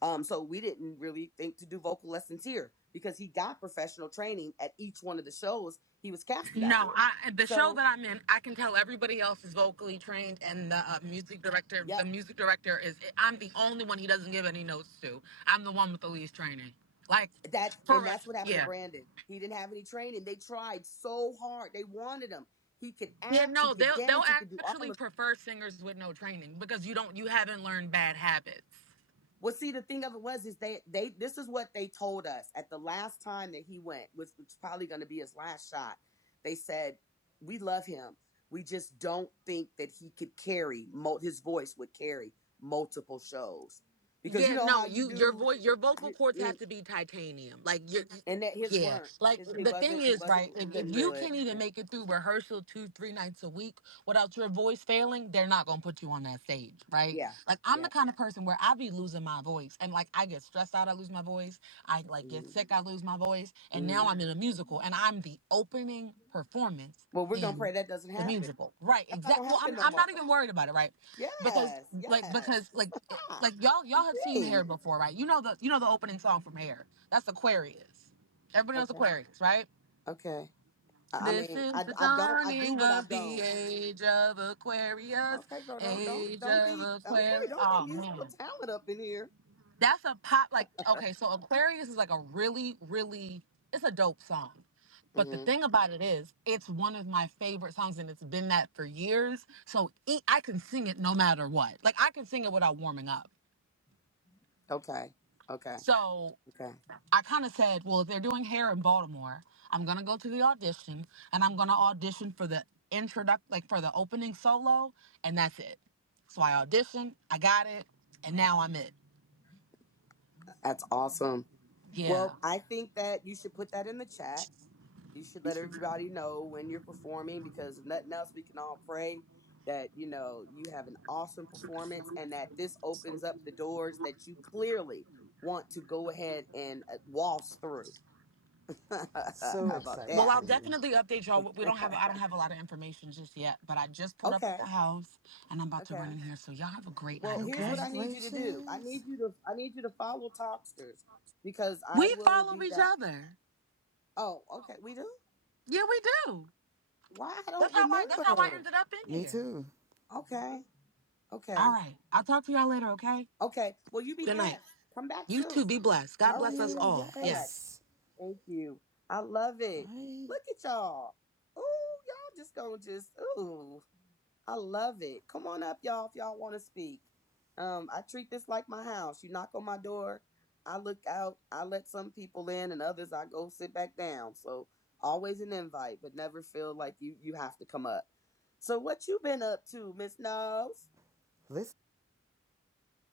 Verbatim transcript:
Um, so we didn't really think to do vocal lessons here because he got professional training at each one of the shows he was casted. No, I, the so, show that I'm in, I can tell everybody else is vocally trained, and the uh, music director, yep. the music director is. I'm the only one he doesn't give any notes to. I'm the one with the least training. Like that, for, and that's what happened yeah. to Brandon. He didn't have any training. They tried so hard. They wanted him. He could act. Yeah, no, they'll dance, they'll actually prefer singers with no training because you don't, you haven't learned bad habits. Well, see, the thing of it was, is they, they, this is what they told us at the last time that he went, which was probably going to be his last shot. They said, we love him. We just don't think that he could carry, his voice would carry multiple shows. Because yeah, you know no, you, you your voice, your vocal cords it, have to be titanium. Like you're, and that his yeah, weren't. Like his, the thing is, right? If, if you can't even make it through rehearsal two, three nights a week without your voice failing, they're not gonna put you on that stage, right? Yeah. Like I'm yeah. the kind of person where I be losing my voice, and like I get stressed out, I lose my voice. I like get mm. sick, I lose my voice, and mm. now I'm in a musical, and I'm the opening performance. Well, we're gonna pray that doesn't happen. The musical, right? Exactly. Well, I'm, no I'm not even worried about it, right? Yes, because yes. like because like like y'all y'all. Have seen Hair before, right? You know the you know the opening song from Hair. That's Aquarius. Everybody knows okay. Aquarius, right? Okay. I this mean, is I, the dawning of the age of Aquarius. Okay, girl, don't, age don't, don't of be, Aquarius. Okay, don't oh, man. Talent up in here. That's a pop. Like okay, so Aquarius is like a really, really. It's a dope song. But mm-hmm. the thing about it is, it's one of my favorite songs, and it's been that for years. So I can sing it no matter what. Like I can sing it without warming up. Okay. Okay. So okay. I kind of said, well, if they're doing Hair in Baltimore, I'm going to go to the audition and I'm going to audition for the introduct, like for the opening solo. And that's it. So I auditioned, I got it. And now I'm it. That's awesome. Yeah. Well, I think that you should put that in the chat. You should let everybody know when you're performing because if nothing else, we can all pray that, you know, you have an awesome performance and that this opens up the doors that you clearly want to go ahead and waltz through. So How about that? Well, I'll definitely update y'all. We don't have, I don't have a lot of information just yet, but I just pulled okay. up at the house and I'm about okay. to run in here. So y'all have a great well, night. Well, here's okay? what I need you to do. I need you to, I need you to follow Talksters because I we follow each that. other. Oh, okay. We do? Yeah, we do. Why don't that's how I, that's how I ended up in here. Me too. Okay. Okay. All right. I'll talk to y'all later, okay? Okay. Well, you be Good blessed. Night. Come back You soon. too. Be blessed. God bless us all. Yes. yes. Thank you. I love it. Right. Look at y'all. Ooh, y'all just gonna just, ooh. I love it. Come on up, y'all, if y'all want to speak. Um, I treat this like my house. You knock on my door, I look out, I let some people in, and others I go sit back down. So always an invite, but never feel like you, you have to come up. So what you been up to, Miss Nose? Listen.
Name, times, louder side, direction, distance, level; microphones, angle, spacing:
voice 1, 0.0-2.7 2.9-5.8 6.0-6.9 7.5-7.8 11.9-12.0 17.5-19.0 19.3-22.4 22.8-23.5 24.0-24.2 24.6-25.0 29.4-34.3 34.6-36.0 36.4-37.0 37.4-38.1 38.5-42.3 42.6-43.7 44.2-45.4 46.0-46.6 48.3-49.1 49.5-50.3 50.7-51.6 57.1-57.3 57.7-57.9 62.2-62.5 63.7-64.1 64.6-64.8 67.1-68.3 69.2-70.0 71.2-72.5 73.1-73.4 74.1-74.6 78.7-79.0 80.1-80.5 81.1-83.4 85.3-89.3 90.9-91.0 95.1-95.5 104.7-105.1 105.5-105.8 106.6-106.8 118.3-118.4 119.5-119.6 120.4-121.4 121.9-124.5 125.1-129.2 129.7-135.0 135.4-137.9 138.7-140.4 141.6-142.1 144.2-144.7 145.8-146.2 147.2-151.0 151.4-152.4 152.7-152.9 154.2-155.2 157.1-158.5 160.1-160.6 161.3-161.7 163.4-164.6 165.0-165.6 166.3-166.9 167.2-167.5 168.2-168.8 169.1-169.9 170.3-171.1 171.6-173.8 174.5-177.0 177.6-180.2 180.7-184.6 185.0-188.0 188.6-190.7, left 1 dB, 15° left, 4.3 m, -38 dB
voice 2, 6.6-16.7 17.1-17.3 17.9-18.2 18.4-18.7 23.3-24.4 24.7-28.6 44.3-48.2 48.7-57.2 57.5-66.9 67.3-67.6 68.2-76.8 77.1-77.8 78.5-79.6 81.2-85.4 85.8-88.3 89.8-93.4 93.7-94.5 95.2-103.2 105.8-106.4 106.9-109.4 109.7-112.6 112.9-114.9 115.2-115.8 116.3-117.8 118.2-118.9 121.9-122.3 124.4-124.5 125.4-125.8 127.6-127.7 131.9-132.2 133.1-133.2 139.6-139.7 140.1-147.9 151.9-153.3 155.7-156.5 157.6-159.3 161.6-163.3 164.3-164.5 165.3-167.4, right 5 dB, 80° right, 1.3 m, -30 dB
voice 3, 139.4-140.7 147.4-148.8 159.1-159.7 166.2-167.4 169.8-170.3 191.5-191.7, right 1 dB, 15° right, 3.0 m, -40 dB
head